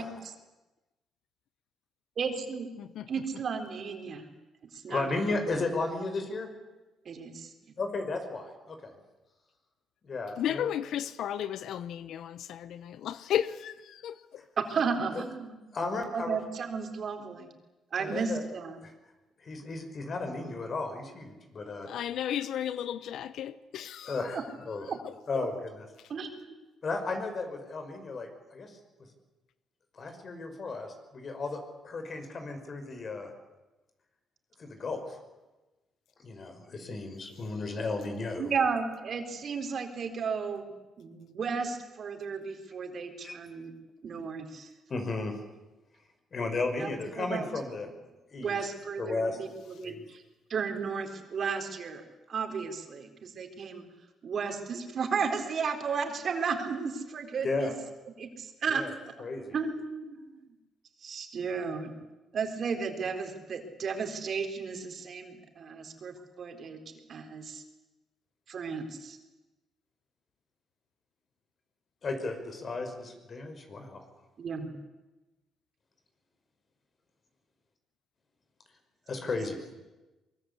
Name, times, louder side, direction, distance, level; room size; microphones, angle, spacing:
voice 1, 2.2-2.7 3.1-4.3 4.7-5.6 7.1-7.3 14.6-15.6 16.1-17.5 17.9-18.8 24.9-25.0 26.1-26.6 38.4-43.7 44.0-44.7 46.8-47.5 48.4-50.2 50.5-53.9 54.2-57.7 58.2-59.1 59.5-60.4 61.0-61.9 62.3-66.8 67.1-67.6 68.5-69.2 74.4-74.7 79.2-79.3, right 5 dB, 55° right, 4.0 m, -34 dB
voice 2, 4.9-6.5 7.8-8.9 10.0-10.7 15.1-15.2 15.7-16.4 18.0-18.4 18.8-18.9 19.4-21.9 24.0-24.4 24.7-24.9 25.3-25.5 26.8-28.8 29.9-33.3 34.6-35.2 36.2-38.5 43.2-43.3 44.9-45.4 46.3-47.9 48.3-48.6 49.0-49.4 49.8-50.0 57.4-57.7 58.7-58.9 59.2-59.6 72.0-74.0 79.1-79.6, left 3 dB, 45° left, 5.6 m, -34 dB
voice 3, 10.4-14.4 21.9-24.1, left 10 dB, 75° left, 0.8 m, -34 dB
24.0 x 22.0 x 8.4 m
cardioid pair, 90°, 0 cm